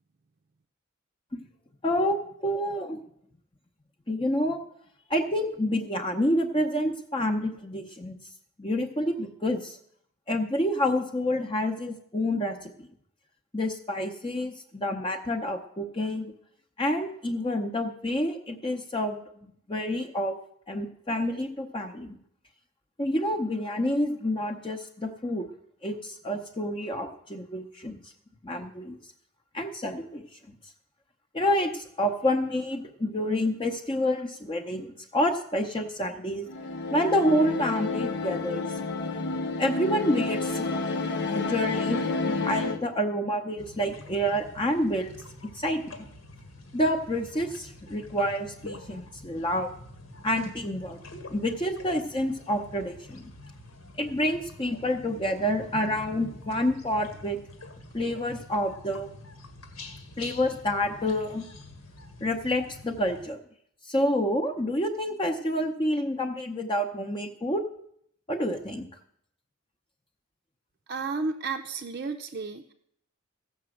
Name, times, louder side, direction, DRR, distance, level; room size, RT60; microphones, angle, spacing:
voice 1, 1.8-2.2 2.4-3.0 4.1-4.6 5.1-8.1 8.6-9.8 10.3-12.9 13.5-16.3 16.8-20.3 20.7-22.2 23.0-25.4 25.8-28.0 28.4-29.0 29.5-30.2 31.3-36.5 36.9-38.6 39.6-40.8 41.3-45.1 45.5-46.1 46.7-49.7 50.2-51.0 51.3-53.3 54.0-57.4 57.9-59.1 60.2-61.4 62.2-63.4 63.9-67.6 68.3-68.9, equal, 25° left, 3 dB, 0.8 m, -28 dB
sound 1, 36.5-42.8, left 3 dB, 55° left, 0.9 m, -30 dB
sound 2, 43.6-63.2, left 2 dB, 90° left, 1.7 m, -47 dB
voice 2, 70.9-72.7, right 4 dB, 45° right, 1 dB, 0.6 m, -32 dB
15.0 x 6.0 x 7.7 m, 0.69 s
head